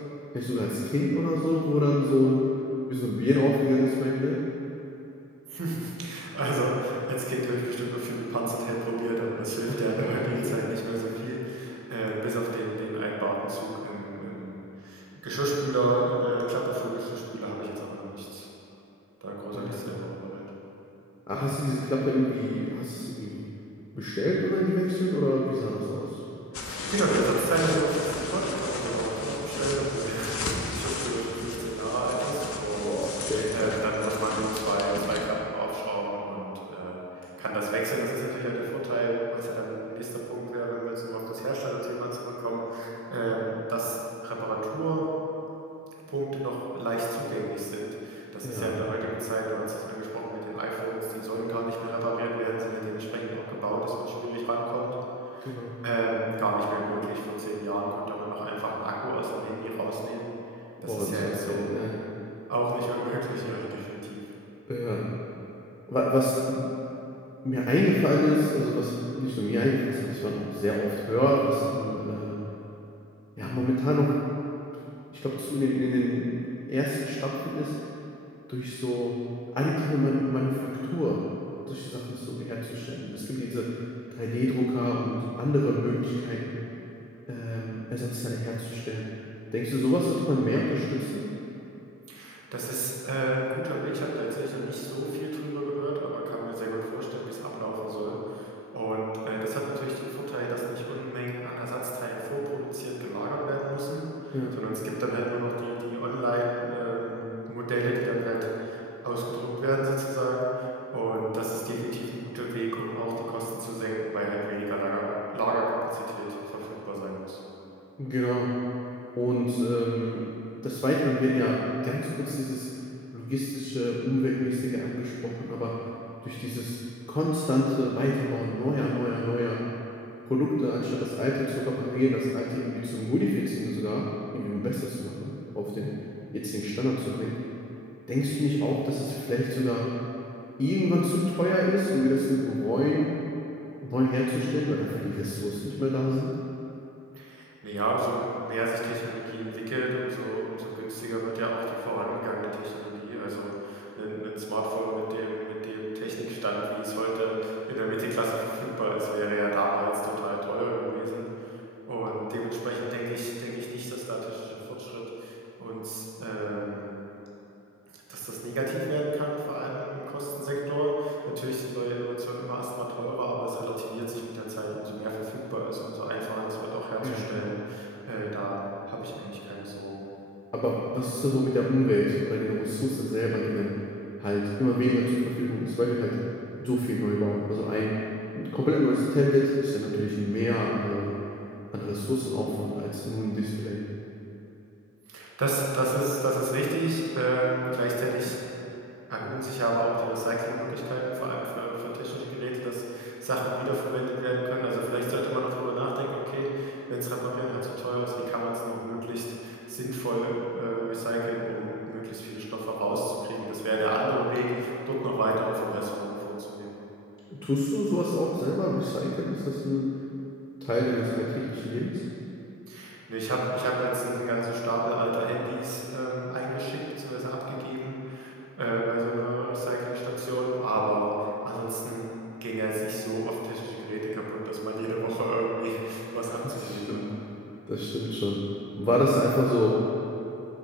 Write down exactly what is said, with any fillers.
Vielleicht sogar als Kind oder so, wo dann so 'n wie so 'n Bier draufgegangen ist bei dir? Also, als Kind habe ich bestimmt noch viel mit Panzertape probiert, aber das hilft ja in der heutigen Zeit nicht mehr so viel. Äh, bis auf den den einbauten Zug im im Geschirrspüler, in der Klappe vom Geschirrspüler habe ich jetzt aber noch nichts da großartig Okay. selber vorbereitet. Ah, hast du diese Klappe irgendwie hast du's irgendwie bestellt oder gewechselt oder wie sah das aus? Genau, die Ersatzteile sind auch verfügbar. Also, bestellen Geschirrspüler ist fünfzehn Jahre alt ist und, Okay. äh, dann muss man nur zwei zwei Klappen aufschrauben und, äh, kann das wechseln. Das ist natürlich auch der Vorteil, was ja dann nächster Punkt wäre, wenn wir jetzt noch auf das Herstellerthema zurückkommen, ähm, dass Reparaturpunkte noch leicht zugänglich sind. Das ist ja in Ja. der heutigen Zeit, du hast es angesprochen mit den iPhones, die sollen gar nicht mehr repariert werden, sind ja dementsprechend auch gebaut, dass man schwierig rankommt. Genau. Ähm, gar nicht mehr möglich. Vor zehn Jahren konnte man noch einfach 'n Akku aus dem Handy rausnehmen. Das Boah, ist das ja ist jetzt so, so ne? auch nicht mehr möglich, ja, definitiv. Ja. Wa was mir eingefallen ist, also was nicht nur mir eingefallen ist, was man auch sehr oft hört, was man, äh, ja momentan noch, ich glaube, zu den in den ersten Stapfen ist, durch so additive Man Manufaktur solche Sachen so herzustellen. Es gibt diese drei D-Drucker und andere Möglichkeiten, ähm, Ersatzteile herzustellen. Denkst du, so was sollte man mehr unterstützen? Das ist, äh, 'n guter Weg. Ich habe tatsächlich noch nicht so viel drüber gehört, aber kann mir sehr gut vorstellen, wie's ablaufen soll. Und, äh, das hat natürlich den Vorteil, dass nicht Unmengen an Ersatzteilen vorproduziert gelagert werden müssen, Ja. sondern es gibt dann halt nur noch die die Online, ähm, Modelle, die dann halt ausgedruckt werden sozusagen. Und das ist definitiv 'n guter Weg, um auch die Kosten zu senken, weil halt weniger Lager Lagerkapazität verfügbar sein muss. Genau. Und, ähm, des Weiteren wird ja ganz kurz dieses logistische, umweltmäßige angesprochen, aber durch dieses konstante Weiterbauen neuer, neuer, neuer Produkte, anstatt das Alte zu reparieren, das Alte irgendwie zu modifizieren sogar, irgendwie besser zu machen, auf den jetzigen Standard zu bringen. Denkst du nicht auch, dass es vielleicht sogar irgendwann zu teuer ist, um das zu bereuen, neu herzustellen, weil einfach die Ressourcen nicht mehr da sind? Ja, umso mehr sich Technologie entwickelt, umso umso günstiger wird ja auch die vorangegangene Technologie. Also 'nen 'nen Smartphone mit dem mit dem Technikstand, wie es heute in der Mittelklasse verfügbar ist, wäre ja damals total teuer gewesen. Und dementsprechend denke ich denke ich nicht, dass da technischer Fortschritt uns, ähm dass das negativ werden kann, vor allem im Kostensektor. Natürlich sind neue Innovationen immer erst mal teurer, aber es relativiert sich mit der Zeit. Umso mehr verfügbar ist, umso einfacher das wird auch Ja. herzustellen. Äh, da habe ich eigentlich keine Sorgen. Aber was ist da so mit der Umwelt, bei den Ressourcen selber, die dann halt immer weniger zur Verfügung ist, weil wir halt so viel neu bauen? Also ein komplett neues Tablet ist ja natürlich mehr, äh, an Ressourcenaufwand als nur 'n Display. Das das ist das ist richtig. Ähm, gleichzeitig erhöhen sich ja aber auch die Recyclingmöglichkeiten, vor allem für für technische Geräte, dass Sachen wiederverwendet werden können. Also, vielleicht sollte man noch drüber nachdenken: „Okay, wenn's Reparieren halt so teuer ist, wie kann man's noch möglichst sinnvoll, äh, recyceln, um möglichst viele Stoffe rauszukriegen?“ Das wäre der andere Weg, dort noch weitere Verbesserungen vorzunehmen. Tust du so was auch selber recyceln? Ist das 'n Teil deines alltäglichen Lebens? Ne, ich habe ich habe letztens 'n ganzen Stapel alter Handys, ähm, eingeschickt beziehungsweise abgegeben, äh, bei so 'ner Recyclingstation, aber ansonsten gehen ja jetzt nicht so oft technische Geräte kaputt, dass man jede Woche irgendwie was Das abzugeben hat. stimmt. Das stimmt schon. War das einfach so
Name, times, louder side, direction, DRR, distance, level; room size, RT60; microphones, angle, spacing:
voice 1, 0.3-2.4 2.9-4.4 10.4-10.5 19.5-19.8 21.3-23.4 23.9-26.2 32.8-33.7 48.4-48.8 55.5-55.7 60.8-61.2 61.5-61.9 64.7-65.1 65.9-66.7 67.4-72.4 73.4-74.1 75.1-77.7 78.5-79.1 79.5-81.2 81.7-83.8 84.1-86.6 87.3-89.1 89.5-91.2 104.3-104.6 118.0-118.5 119.2-120.2 120.6-122.7 123.1-125.7 126.2-126.8 127.1-129.6 130.3-134.1 134.3-135.9 136.3-137.3 138.1-139.8 140.6-143.1 143.8-146.3 177.0-177.3 180.5-183.7 184.2-186.2 186.6-187.9 188.4-191.2 191.7-193.8 217.3-219.8 220.6-222.0 236.6-237.1 237.7-238.4 238.7-239.7, left 1 dB, 20° left, -4 dB, 0.5 m, -27 dB
voice 2, 5.5-18.5 19.2-20.4 26.5-33.0 33.5-45.1 46.1-54.9 55.3-55.6 55.8-60.3 60.8-61.7 62.5-64.2 92.1-117.4 147.2-161.6 161.9-166.9 168.1-178.6 178.9-180.0 195.1-198.4 199.1-216.8 222.7-232.1 232.4-237.0, right 2 dB, 85° right, -2 dB, 0.8 m, -30 dB
sound 1, 26.5-35.3, left 3 dB, 85° left, 0.6 m, -35 dB
8.8 x 3.3 x 4.0 m, 2.9 s
head